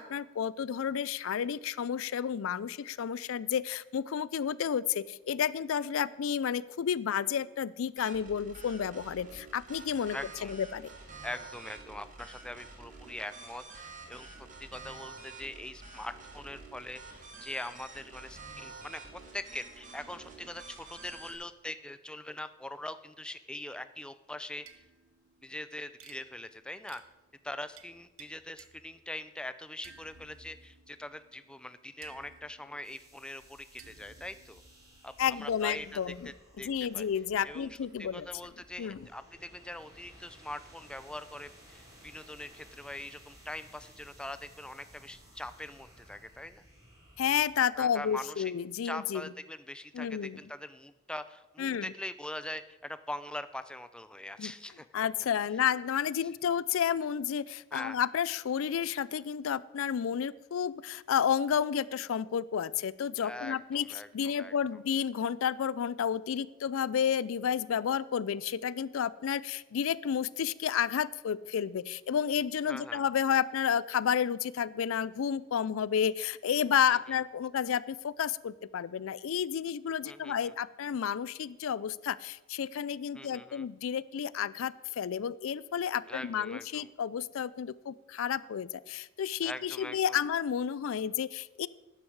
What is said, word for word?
আপনার কত ধরনের শারীরিক সমস্যা এবং মানসিক সমস্যার যে মুখোমুখি হতে হচ্ছে, এটা কিন্তু আসলে আপনি মানে খুবই বাজে একটা দিক আমি বলব ফোন ব্যবহারের। আপনি কি মনে করছেন একদম, এ ব্যাপারে? একদম, একদম। আপনার সাথে আমি পুরোপুরি একমত এবং সত্যি কথা বলতে যে এই স্মার্টফোনের ফলে যে আমাদের মানে স্ক্রিন মানে প্রত্যেকের এখন সত্যি কথা ছোটদের বললেও তে চলবে না, বড়রাও কিন্তু সে এই একই অভ্যাসে নিজেদের ঘিরে ফেলেছে, তাই না? যে তারা স্ক্রিন নিজেদের স্ক্রিনিং টাইমটা এত বেশি করে ফেলেছে যে তাদের জীব মানে দিনের অনেকটা সময় এই ফোনের উপরই কেটে যায়, তাই তো? আপ আমরা একদম, প্রায় এটা একদম। দেখতে জি, দেখতে পাই জি, জি, আপনি এবং ঠিকই সত্যি কথা বলেছেন। বলতে যে হুম। আপনি দেখবেন যারা অতিরিক্ত স্মার্টফোন ব্যবহার করে বিনোদনের ক্ষেত্রে বা এইরকম টাইম পাসের জন্য তারা দেখবেন অনেকটা বেশি চাপের মধ্যে থাকে, তাই না? হ্যাঁ, তা তো হ্যাঁ, তার মানসিক অবশ্যই। জি, চাপ জি। তাদের দেখবেন বেশি থাকে। হুম, দেখবেন তাদের মুডটা মুখ হুম। দেখলেই বোঝা যায় একটা বাংলার পাঁচের মতন হয়ে আছে। আচ্ছা, না মানে জিনিসটা হচ্ছে এমন যে আ হ্যাঁ, আপনার শরীরের সাথে কিন্তু আপনার মনের খুব আ অঙ্গাঅঙ্গি একটা সম্পর্ক আছে। তো যখন আপনি একদম, একদম, দিনের পর একদম। দিন, ঘন্টার পর ঘন্টা অতিরিক্তভাবে ডিভাইস ব্যবহার করবেন, সেটা কিন্তু আপনার ডিরেক্ট মস্তিষ্কে আঘাত ফে ফেলবে এবং এর জন্য হ্যাঁ, যেটা হ্যাঁ। হবে হয় আপনার আ খাবারে রুচি থাকবে না, ঘুম কম হবে এ বা হুম, হুম। আপনার কোনো কাজে আপনি ফোকাস করতে পারবেন না। এই জিনিসগুলো হুম, যেটা হুম, হয় হুম। আপনার মানসিক যে অবস্থা সেখানে কিন্তু হুম, হুম, একদম হুম। ডিরেক্টলি আঘাত ফেলে এবং এর ফলে আপনার একদম, মানসিক একদম। অবস্থাও কিন্তু খুব খারাপ হয়ে যায়। তো সেই একদম, হিসেবে একদম। আমার মনে হয় যে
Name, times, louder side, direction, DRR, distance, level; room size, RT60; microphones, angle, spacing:
voice 1, 0.0-10.2 10.4-10.9 35.2-36.3 36.6-38.3 38.8-39.0 47.2-49.2 49.9-50.4 51.6-51.9 54.4-54.5 54.9-91.7, left 8 dB, 75° left, 20 dB, 0.4 m, -31 dB
sound 1, 8.0-21.3, right 3 dB, 40° right, 1.9 m, -49 dB
voice 2, 10.1-10.6 11.2-14.3 14.6-17.0 17.4-24.6 25.4-27.0 27.4-34.6 35.0-36.7 36.9-37.1 37.4-46.6 47.8-48.5 48.8-54.9 56.2-56.3 57.7-58.0 63.2-64.6 72.7-73.0 76.9-77.2 80.0-80.5 83.1-83.7 86.1-86.9 89.4-90.2, left 1 dB, 5° left, 12 dB, 0.3 m, -42 dB
sound 2, 24.6-29.3 29.8-36.4, right 6 dB, 75° right, 0.9 m, -58 dB
sound 3, 32.8-48.2, equal, 20° right, 3.3 m, -57 dB
12.0 x 10.0 x 4.6 m, 1.1 s
head